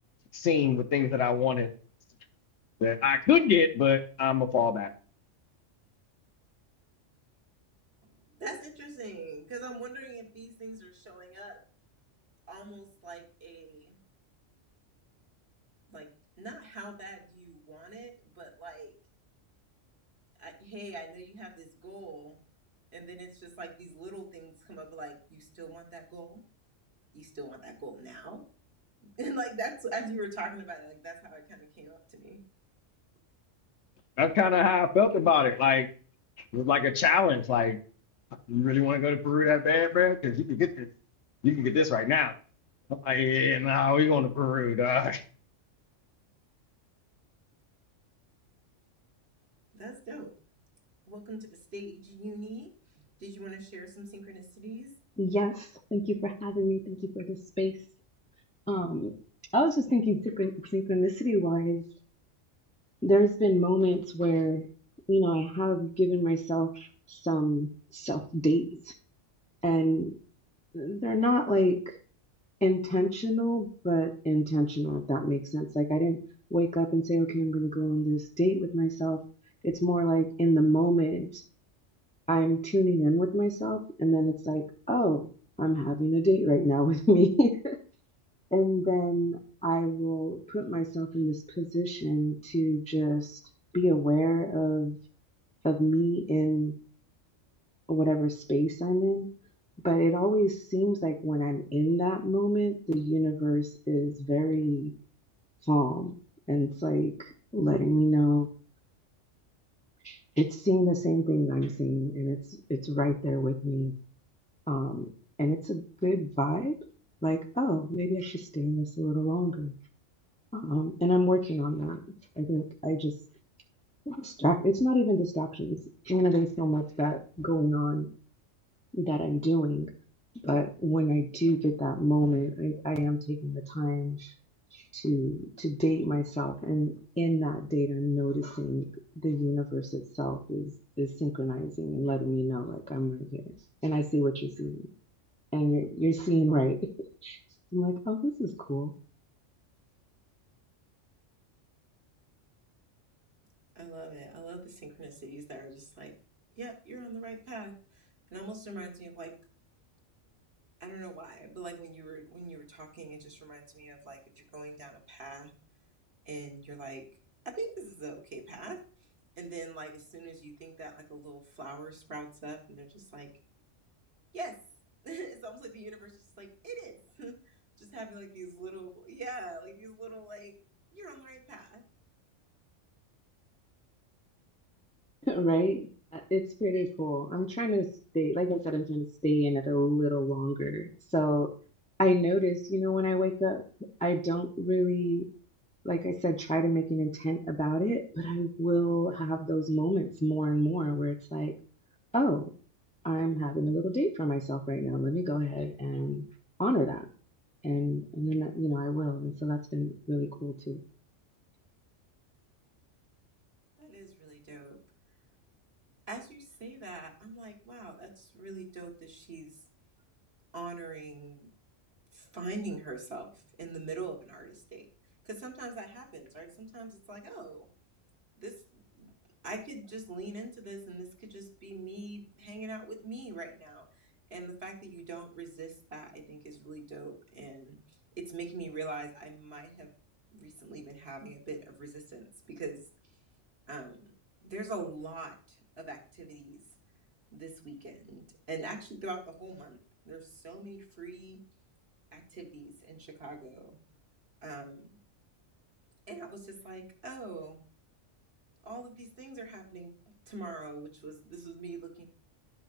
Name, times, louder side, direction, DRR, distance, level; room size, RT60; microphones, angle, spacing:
voice 1, 0.3-1.7 2.8-4.9 34.2-35.9 36.5-37.8 38.5-40.9 41.4-42.3 43.0-45.2, left 7 dB, 65° left, 8 dB, 0.9 m, -25 dB
voice 2, 8.4-11.6 12.5-14.0 15.9-16.1 16.4-18.9 20.4-22.4 22.9-26.4 27.1-28.4 29.0-32.4 49.7-50.3 51.1-52.7 52.9-54.9 153.7-156.1 156.6-159.3 160.8-165.5 166.2-167.0 167.4-168.8 169.4-173.3 174.3-174.5 175.0-180.5 180.9-181.8 213.8-214.8 216.1-219.6 220.5-221.5 222.1-224.9 225.2-227.7 228.4-229.1 229.4-237.8 238.2-239.9 240.3-242.8 243.7-244.1 244.4-246.6 247.3-249.8 250.0-251.4 252.1-253.8 254.4-254.9 256.1-257.6 258.6-259.9 260.3-262.1, right 2 dB, 55° right, 1 dB, 1.8 m, -43 dB
voice 3, 55.2-57.7 58.7-59.2 59.5-61.8 63.0-64.7 65.1-68.9 69.6-70.1 70.7-72.0 72.6-76.2 76.5-79.2 79.6-81.4 82.3-85.3 85.6-87.8 88.5-93.4 93.7-95.0 95.6-96.7 97.9-99.3 99.8-104.9 105.6-106.1 106.5-108.5 110.0-112.4 112.7-113.9 114.7-115.1 115.4-116.7 117.2-119.7 120.5-122.0 122.4-123.1 124.1-125.8 126.0-128.1 128.9-129.9 130.4-134.3 134.7-138.9 139.2-140.7 141.0-143.4 143.8-144.8 145.5-146.8 147.2-147.4 147.7-148.9 185.3-187.9 188.1-191.5 192.0-193.6 194.0-195.3 195.8-201.5 202.1-202.5 203.0-206.2 206.6-207.1 207.6-210.8, equal, 10° left, 1 dB, 0.5 m, -28 dB
11.5 x 5.7 x 2.5 m, 0.39 s
omnidirectional pair, 1.3 m